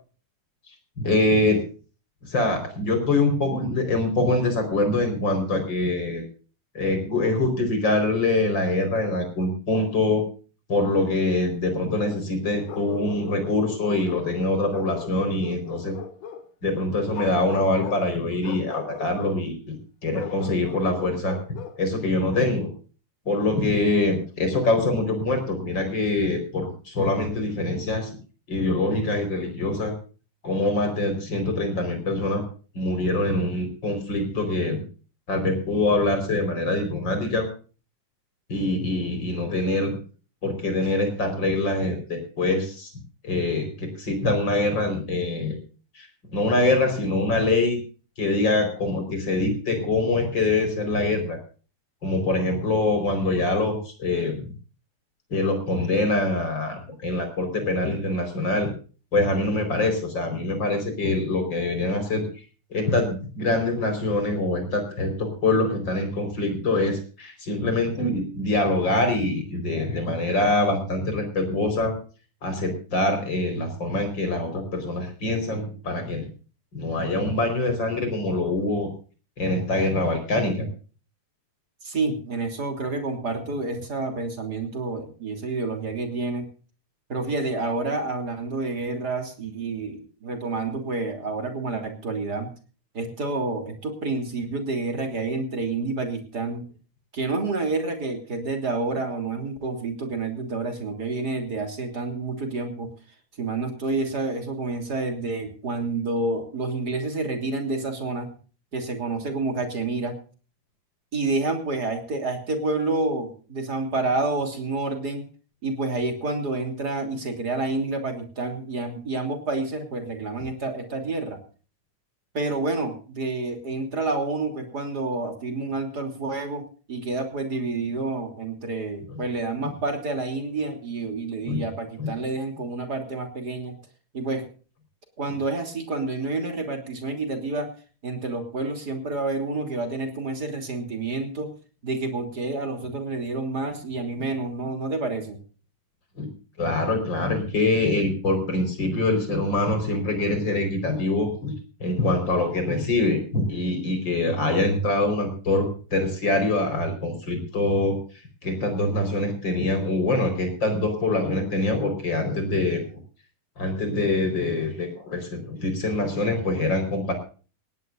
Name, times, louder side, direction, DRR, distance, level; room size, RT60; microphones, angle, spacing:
voice 1, 1.0-1.6 2.2-6.2 6.7-10.2 10.7-16.0 16.6-21.4 21.8-22.7 23.2-28.2 28.5-29.9 30.4-32.4 32.7-34.8 35.3-37.5 38.5-40.0 40.4-42.9 43.2-45.6 45.9-47.8 48.2-51.4 52.0-54.5 55.3-58.7 59.1-62.3 62.7-71.9 72.4-76.3 76.7-78.9 79.4-80.7 129.1-129.2 131.5-131.6 132.0-132.1 146.2-146.3 146.6-151.5 151.8-158.0 158.4-162.8 163.6-167.1, left 2 dB, 35° left, 7 dB, 5.1 m, -24 dB
Bark, 12.7-14.3 14.7-16.5 17.1-18.1 18.4-19.4 20.1-21.8, left 7 dB, 80° left, 3.4 m, -37 dB
voice 2, 81.8-86.5 87.1-92.5 92.9-96.6 97.1-102.9 103.4-108.3 108.7-110.2 111.1-115.3 115.6-121.4 122.3-133.8 134.1-134.4 135.2-137.7 138.0-141.5 141.8-145.4, right 3 dB, 30° right, 5 dB, 3.4 m, -29 dB
18.5 x 18.0 x 2.5 m, 0.38 s
omnidirectional pair, 3.5 m